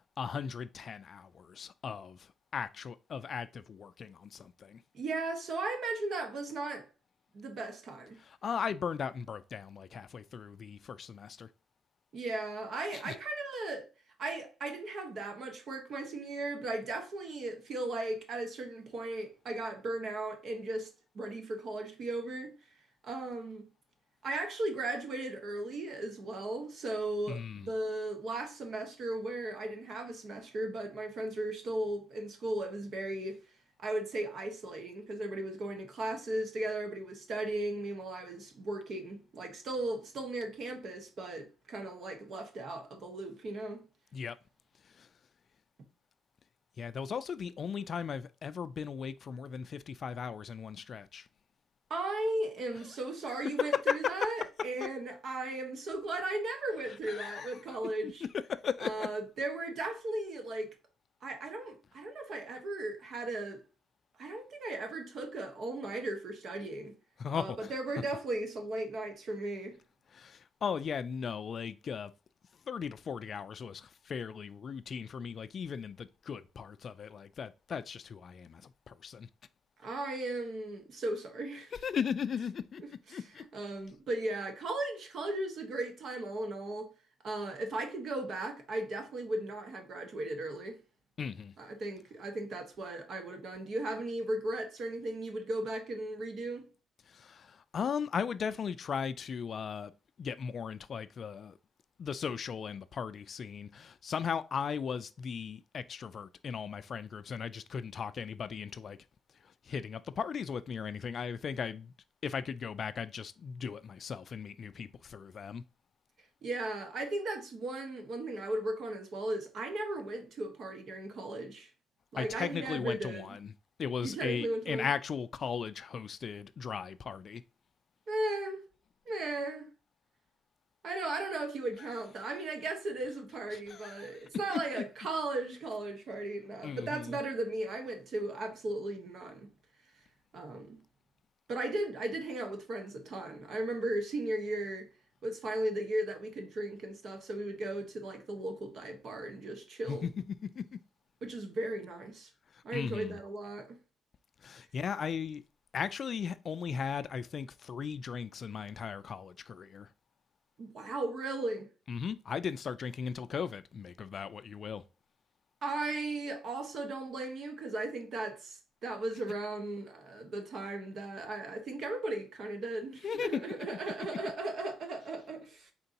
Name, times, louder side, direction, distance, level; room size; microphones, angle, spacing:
voice 1, 0.2-4.8 8.2-11.5 12.9-13.2 27.3-27.7 44.1-44.4 44.9-45.1 46.8-51.3 53.3-54.3 57.1-57.6 58.0-58.1 58.5-59.1 67.2-67.7 70.1-72.1 72.7-79.3 81.8-82.8 83.1-83.4 91.2-91.5 97.1-99.9 100.2-101.6 102.0-109.0 109.6-111.9 112.2-115.6 122.2-123.5 123.8-127.4 133.5-134.2 134.5-134.8 136.6-137.2 149.9-150.6 152.5-153.2 154.4-155.4 155.7-159.9 161.9-164.8 173.0-173.4, left 6 dB, 50° left, 0.3 m, -37 dB
voice 2, 4.9-6.9 7.3-8.2 12.1-13.9 14.2-22.5 23.0-23.7 24.2-33.4 33.8-43.8 51.9-58.2 58.8-60.7 61.2-63.6 64.2-67.0 67.3-69.8 79.8-81.7 82.8-86.9 87.2-90.8 91.6-96.7 116.4-121.7 122.1-123.4 124.0-124.9 128.1-128.7 129.1-129.7 130.8-139.5 140.3-140.8 141.5-144.9 145.2-150.1 151.2-152.3 152.6-153.8 160.6-161.7 165.6-175.7, right 2 dB, 60° right, 1.2 m, -37 dB
4.4 x 3.8 x 2.8 m
cardioid pair, 90°, 0 cm